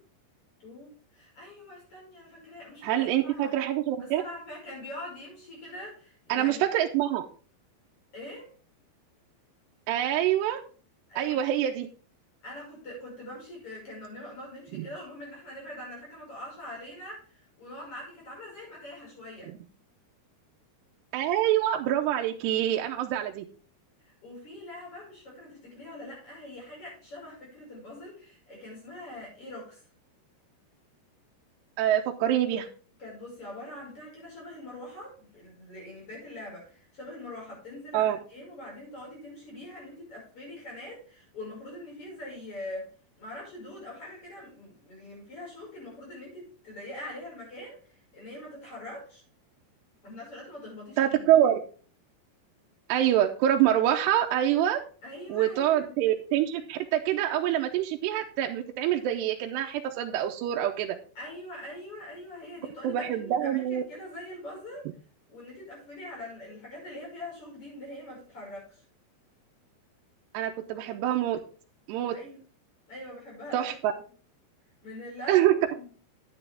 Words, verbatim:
أيوه استني أنا فاكراه، مش هل فاكرة أنتِ فاكرة اسمها، حاجة شبه بس أنا كده؟ عارفاه كان بيقعد يمشي كده أنا مش يعني. فاكرة اسمها. إيه؟ أيوه، أيوه أيوه. هي دي. أنا كنت كنت بامشي ك كنا بنبقى نقعد نمشي كده والمهم إن إحنا نبعد عن الحاجة ما تقعش علينا، ونقعد نعدي، كانت عاملة زي المتاهة شوية. أيوه برافو عليكِ، أنا قصدي على دي. وفي لعبة مش فاكرة تفتكريها والّا لأ، هي حاجة شبه فكرة الpuzzle، كان اسمها Aerox. آآ فكّريني بيها. كانت بُصّي عبارة عن بتاع كده شبه المروحة، ال يعني بداية اللعبة شبه المروحة، بتنزل على آه. الجيم وبعدين تقعدي تمشي بيها إن أنتِ تقفّلي خانات، والمفروض إن في زي ما أعرفش دود أو حاجة كده م يعني فيها شوك، المفروض إن أنتِ تضيّقي عليها المكان إن هي ما تتحركش، وفي نفس الوقت ما تخبطيش بتاعة فيها. الكِوَر. أيوه، كورة بمروحة أيوه، أيوه هي وتقعد ت دي. تمشي في حتة كده، أول لمّا تمشي فيها ت بتتعمل زي أكنها حيطة سد أو سور أو كده. أيوه، أيوه، أيوه هي دي، كنت وتقعدي بقى في باحبها الأماكن موت. كده زي الpuzzle، وإن أنتِ تقفّلي على ال الحاجات اللي هي فيها شوك دي إن هي ما تتحركش. أنا كنت باحبها موت، موت. أيوه، أيوه باحبها أوي. تحفة. من اللعب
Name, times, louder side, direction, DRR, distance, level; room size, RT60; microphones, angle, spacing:
voice 1, 0.6-3.6 4.0-6.6 8.1-8.5 11.1-11.4 12.4-19.5 24.0-29.8 33.0-42.9 43.2-49.2 50.0-51.3 55.0-56.0 61.1-64.9 65.3-68.8 72.1-72.4 72.9-73.7 74.8-75.9, left 1 dB, 30° left, -3 dB, 6.3 m, -43 dB
voice 2, 2.8-4.2 6.3-7.3 9.9-10.6 11.2-11.9 14.7-14.9 21.1-23.5 31.8-32.7 37.9-38.2 51.0-51.6 52.9-54.8 55.3-61.0 62.8-63.8 70.3-71.4 71.9-72.2 73.5-73.9 75.3-75.5, right 11 dB, 80° right, 2 dB, 2.8 m, -25 dB
9.8 x 9.0 x 3.5 m, 0.39 s
omnidirectional pair, 5.0 m